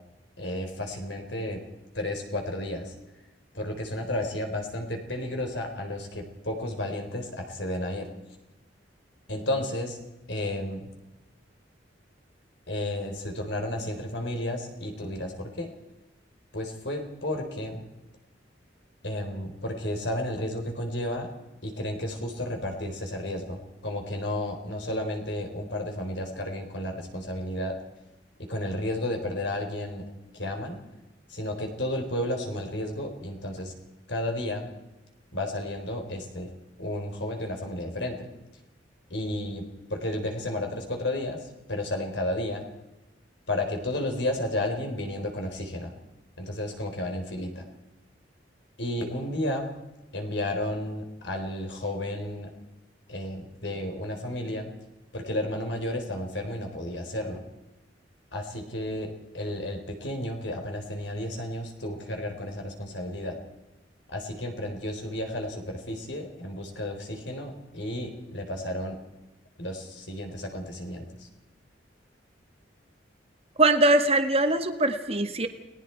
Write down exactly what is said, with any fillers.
eh, fácilmente tres cuatro días, por lo que es una travesía bastante peligrosa a los que pocos valientes acceden a ir. Entonces, eh, eh, se tornaron así entre familias, y tú dirás ¿por qué? Pues fue porque, eh, porque saben el riesgo que conlleva y creen que es justo repartirse ese riesgo, como que no, no solamente un par de familias carguen con la responsabilidad y con el riesgo de perder a alguien que aman, sino que todo el pueblo asuma el riesgo, y entonces cada día va saliendo este, un joven de una familia diferente. Y porque el viaje se demora tres cuatro días, pero salen cada día, para que todos los días haya alguien viniendo con oxígeno. Entonces es como que van en filita. Y un día enviaron al joven eh, de una familia, porque el hermano mayor estaba enfermo y no podía hacerlo. Así que el, el pequeño, que apenas tenía diez años, tuvo que cargar con esa responsabilidad. Así que emprendió su viaje a la superficie en busca de oxígeno, y le pasaron los siguientes acontecimientos. Cuando salió a la superficie,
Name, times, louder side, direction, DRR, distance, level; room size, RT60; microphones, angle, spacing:
voice 1, 0.4-1.7 1.9-2.9 3.5-8.1 9.3-10.0 10.3-10.9 12.7-15.7 16.5-17.8 19.0-21.3 21.6-27.8 28.4-30.8 31.3-33.7 34.1-34.7 35.3-36.5 36.8-38.3 39.1-42.7 43.5-45.9 46.4-47.6 48.8-49.8 50.1-52.5 53.1-54.7 55.1-57.4 58.3-63.4 64.1-69.0 69.6-71.3, left 1 dB, 75° left, 4 dB, 4.0 m, -32 dB
voice 2, 73.6-75.5, right 2 dB, 35° right, 7 dB, 1.5 m, -22 dB
30.0 x 19.5 x 4.6 m, 1.0 s
head